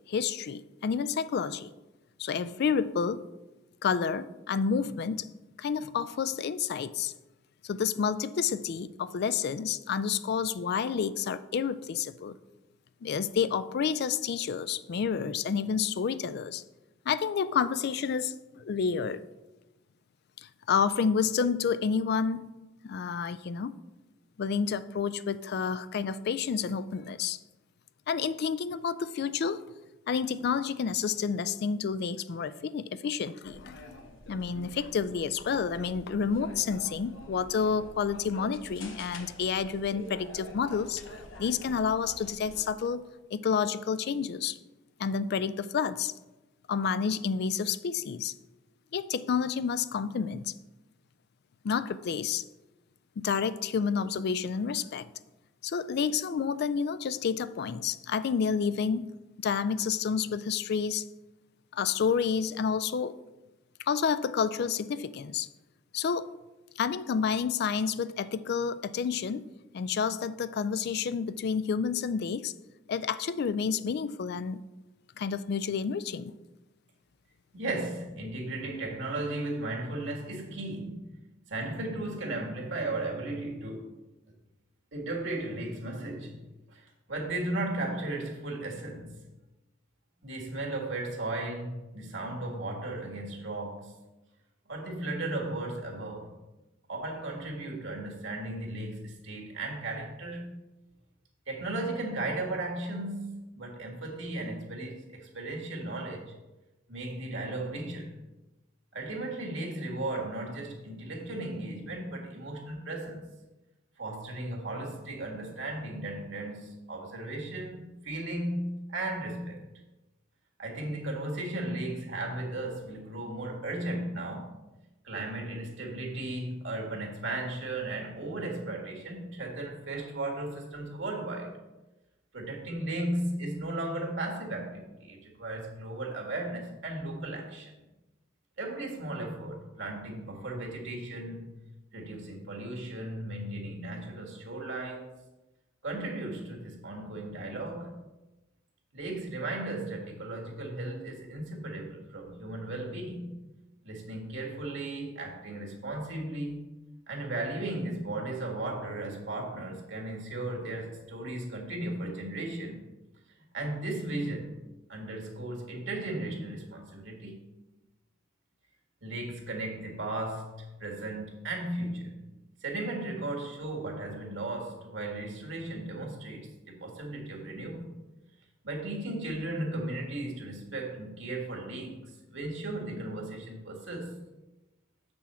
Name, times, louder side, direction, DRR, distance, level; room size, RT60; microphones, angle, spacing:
voice 1, 0.1-1.7 2.2-3.2 3.8-5.3 5.6-7.1 7.6-12.3 13.0-16.6 17.1-19.2 20.7-22.6 22.8-23.8 24.4-27.4 28.1-29.6 30.1-33.7 34.3-41.0 41.4-43.1 43.3-44.6 45.0-46.1 46.7-48.3 48.9-50.5 51.6-52.4 53.2-55.1 55.6-61.1 61.7-63.2 63.9-65.5 65.9-66.3 66.8-69.5 69.7-72.5 72.9-74.6 75.2-76.3, left 6 dB, 55° left, 16 dB, 0.3 m, -29 dB
sound 1, 33.4-42.6, left 1 dB, 85° left, 1.0 m, -47 dB
voice 2, 77.5-81.1 81.5-83.9 84.9-86.4 86.7-89.2 90.2-93.9 94.7-96.3 96.9-100.5 101.5-106.3 106.9-108.1 108.9-113.2 114.0-119.6 120.6-124.5 125.0-131.6 132.3-137.7 138.6-141.6 141.9-145.1 145.8-148.0 148.9-153.3 153.8-156.6 157.1-162.8 163.5-164.5 164.9-167.4 169.0-172.2 172.6-177.9 178.6-182.0 182.3-184.2, right 2 dB, 70° right, 0 dB, 1.7 m, -36 dB
7.0 x 6.2 x 4.3 m, 1.0 s
head